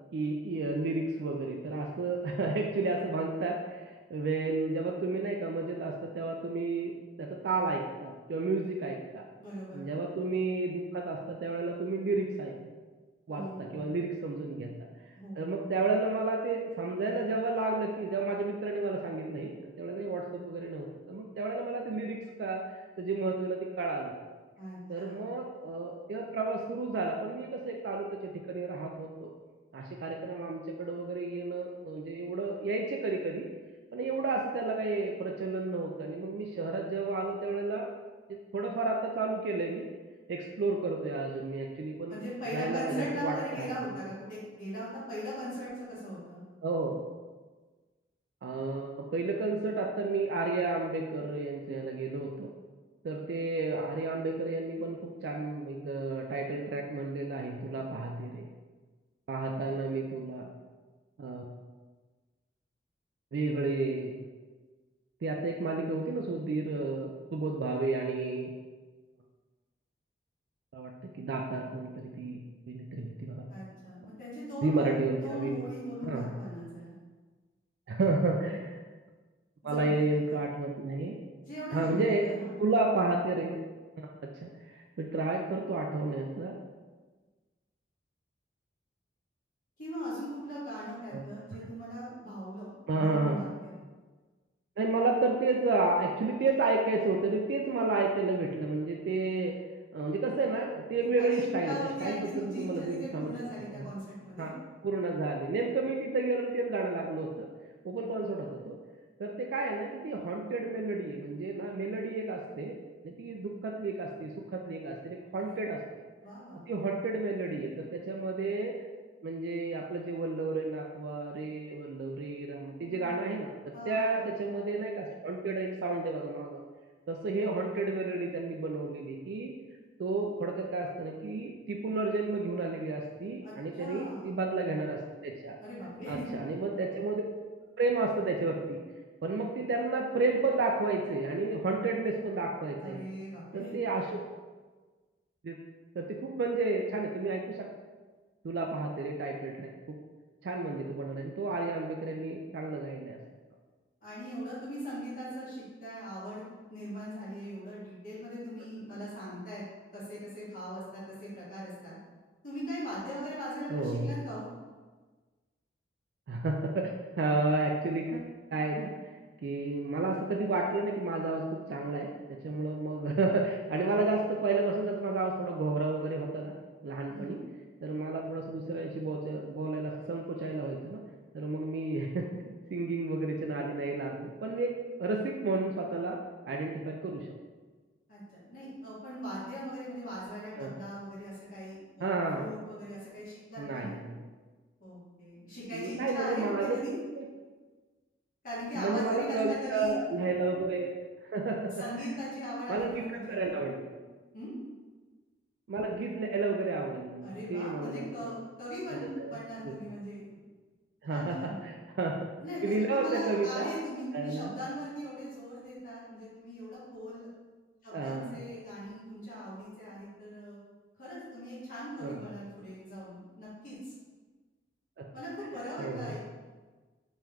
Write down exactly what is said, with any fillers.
की अ, लिरिक्स वगैरे. तर असं ॲक्चुअली असं म्हणतात वेन जेव्हा तुम्ही नाही का मजेत असता तेव्हा तुम्ही त्याचा ताल ऐकता किंवा म्युझिक ऐकता आणि बरोबर. जेव्हा तुम्ही दुःखात असता त्यावेळेला तुम्ही लिरिक्स ऐक वाचता हो, किंवा लिरिक्स समजून घेता. तर हो. मग त्यावेळेला मला ते समजायला जेव्हा लागलं, की जेव्हा माझ्या मित्राने मला सांगितलं हे आणि त्यावेळेला काही WhatsApp वगैरे नव्हतं. तर मग त्यावेळेला मला ते लिरिक्स का चं जे महत्त्व आहे ना ते कळालं. तर अच्छा. मग अ, तेव्हा प्रवास सुरू झाला. पण मी कसं एक तालुक्याच्या ठिकाणी राहत होतो. असे कार्यक्रम आमच्याकडं वगैरे येणं म्हणजे एवढं यायचे कधी-कधी, पण एवढं असं त्याला काही प्रचलन नव्हतं आणि मग मी शहरात जेव्हा आलो त्यावेळेला ते थोडंफार आता चालू केलंय मी. एक्सप्लोर करतोय अजून मी ॲक्चुअली पण म्हणजे पहिल्या जायला म्हणजे असं कन्सर्टला वगैरे वाटतं गेला होता का? कुठे गेला होता? पहिलं कन्सर्टचं कसं होतं? हो. अ, पहिलं कन्सर्ट आता मी आर्या आंबेकर यांच्या ह्याला गेलो होतो. तर ते आर्या आंबेकर यांनी पण खूप छान एक अ, टायटल ट्रॅक म्हणलेला आहे, तुला पाहते रे, पाहताना मी तुला अ, वेगळे. ती आता एक मालिका होती ना सुधीर अ, सुबोध भावे आणि मला वाटतं की दातार कोणीतरी ती अभिनेत्री होती बघा. अच्छा. मग त्याची झी दोन ओ मराठीवरती दोन अभिनेत्री. ओळी बोलून हां. दाखवा ना जरा. मला हे जमतं का नेमकं ते? आठवत नाही. जे एवढं हां, म्हणजे जमतं ना? तुला पाहते रे हां, अच्छा. मी ट्राय करतो आठवण्याचा. किंवा अजून कुठलं गाणं हां, त्यातलं जे तुम्हाला भावलं हां, आणि तुम्ही हां. गातायत? नाही मला तर तेच अ, ॲक्चुअली तेच ऐकायचं होतं आणि तेच मला ऐकायला भेटलं. म्हणजे ते अ, म्हणजे कसं आहे ना, ते एक म्हणजे वेगळी स्टाईल आहे. त्या तुमच्या जी स्टाईलबद्दल तुमची तुम्हाला इच्छा ती ब्रीफ सांगू पूर्ण झाली शकतो त्या का? हां, कॉन्सर्टमध्ये? पूर्ण झाली. नेमकं मी तिथं गेलो आणि तेच गाणं लागलं होतं. ओपन कॉन्सर्ट होता तो. तर ते काय आहे ना, की ती हॉन्टेड मेलोडी आहे. म्हणजे ना मेलोडी एक असते आणि ती दुःखातली एक असते, सुखातली एक असते आणि एक अरे हॉन्टेड असते. वाह! तर वाह! ती हॉन्टेड मेलोडी आहे. तर त्याच्यामध्ये म्हणजे आपलं जे वल्लव रे नातवा रे, वल्लव रे रामा ते जे गाणं आहे ना, तर हां, त्या हां. त्याच्यामध्ये नाही का असं हॉन्टेड एक साउंड आहे बघा मागं. तसं हे हॉन्टेड मेलोडी त्यांनी बनवलेली, की तो थोडक्यात काय असतं ना, की ती पुनर्जन्म घेऊन आलेली असती आणि अच्छा. त्याने ती बदला घेणार असते त्याच्या. अरे बापरे! अच्छा आणि मग त्याच्यामध्ये प्रेम असतं त्याच्यावरती. पण मग ती त्यांना प्रेम पण दाखवायचंय आणि हॉन्टेडनेस पण दाखवायचंय. अरे तर बापरे! ते असे ते तर ते खूप म्हणजे छान आहे. तुम्ही ऐकू शकता. तुला पाहते रे टायटल ट्रॅक खूप छान म्हणजे तो बनवला आणि तो आर्या आंबेकर यांनी चांगलं गायलंय असं. आणि एवढं तुम्ही संगीताचं शिकताय, आवड निर्माण झाली आहे, एवढं डिटेलमध्ये तुम्ही मला सांगतायत, कसे-कसे भाव असतात, कसे प्रकार असतात. तुम्ही काही वाद्य वगैरे वाजवायला हो, पण हो. शिकलात का हो? अ, ॲक्चुअली काय आहे ना, की मला असं कधी वाटलं नाही, की माझा आवाज खूप चांगला आहे. त्याच्यामुळं मग आणि मला जास्त पहिल्यापासून कसं माझा आवाज थोडा घोगरा वगैरे होता ना लहानपणी, हं. तर मला थोडंसं दुसऱ्यांशी बोच बोलायला असं संकोचायला व्हायचं ना, तर मग मी सिंगिंग वगैरेच्या नादी नाही लागलो. पण मी एक रसिक म्हणून स्वतःला आयडेंटिफाय करू शकतो. अच्छा. नाही अ, पण वाद्य वगैरे म्हणजे वाजवायला हां. तबला वगैरे असं काही अ, हां, फ्लूट वगैरे असं काही शिकलात का नाही, नाही? नाही. ओके. शिकायची नाही इच्छा म्हणजे आहे पुढे माझं कधी? कारण की म्हणजे आवाज मला जरी नसला कविता तरी लिहायला वगैरे संगीताची आवड मला आहे गीतं म्हणजे करायला आवडेल. हं? मला गीत लिहायला वगैरे आवडेल म्हणजे अरे ते वाह! मला म्हणजे क जमतं. कवी बन माझ्याकडे बनणार तुम्ही म्हणजे. छान, छान. नाही मी म्हणजे लिहिल्या होत्या तुम्हाला कविता. आहे तुम्ही तुम्ही अ, शब्दांवरती एवढे जोर देतात म्हणजे तुम्ही एवढं खोल हां, शब्दांचे गाणी तुमच्या आवडीचे आहेत तर अ, खरंच तुम्ही एक छान कवी बनाल पुढे जाऊन. नक्कीच. मला खूप बरं हो, वाटलं हो. ऐकून.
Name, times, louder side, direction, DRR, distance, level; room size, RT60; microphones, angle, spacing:
voice 1, 0.1-6.9 7.2-9.2 9.7-12.7 13.3-14.7 15.4-24.2 24.9-29.3 29.7-33.5 33.9-37.9 38.3-39.9 40.3-42.2 42.5-43.7 46.6-47.0 48.4-52.5 53.0-58.5 59.3-60.5 61.2-61.4 63.3-64.1 65.2-68.5 70.7-70.9 71.2-73.4 74.6-75.7 76.1-76.3 77.9-78.8 79.6-81.2 81.7-82.3 82.6-83.6 84.0-84.1 84.4-84.5 85.0-86.5 91.1-91.2 92.9-93.4 94.8-99.6 99.9-103.3 103.7-103.9 104.4-104.5 104.8-107.5 107.8-108.8 109.2-112.8 113.0-115.8 116.7-118.7 119.2-123.5 123.9-126.6 127.1-129.5 130.0-135.6 136.1-137.2 137.8-138.8 139.2-143.0 143.5-144.1 145.4-145.6 146.0-147.7 148.4-150.0 150.4-153.2 163.7-164.1 166.3-169.1 169.4-176.5 176.8-177.4 177.8-181.0 181.3-184.7 185.0-186.2 186.5-187.3 190.6-190.7 192.0-192.5 193.6-194.3 195.7-196.7 197.2-197.3 198.8-200.9 201.2-201.8 202.7-203.8 205.7-208.3 208.9-209.4 209.6-209.8 211.0-212.2 212.6-213.7 214.1-214.6 217.9-218.4 222.0-222.2 225.0-225.1 225.8-226.1, right 3 dB, 65° right, 1 dB, 0.3 m, -32 dB
voice 2, 9.4-9.8 13.3-14.0 14.6-14.8 15.1-15.6 24.6-25.2 42.1-46.4 73.5-76.9 78.4-78.5 79.6-80.4 81.4-82.6 89.8-93.7 101.1-104.5 115.4-115.6 116.2-116.7 122.8-123.0 123.7-124.3 133.4-134.4 135.6-136.3 142.8-143.7 154.0-156.4 156.7-159.6 159.9-162.0 162.4-164.5 177.1-177.4 188.1-188.2 188.5-194.0 194.8-197.0 198.4-199.9 201.8-203.5 204.3-204.5 207.2-210.3 211.1-211.6 212.4-212.6 212.9-217.3 217.8-220.6 221.0-223.9 225.1-226.2, equal, 50° left, -8 dB, 1.4 m, -40 dB
3.5 x 3.1 x 3.4 m, 1.3 s
head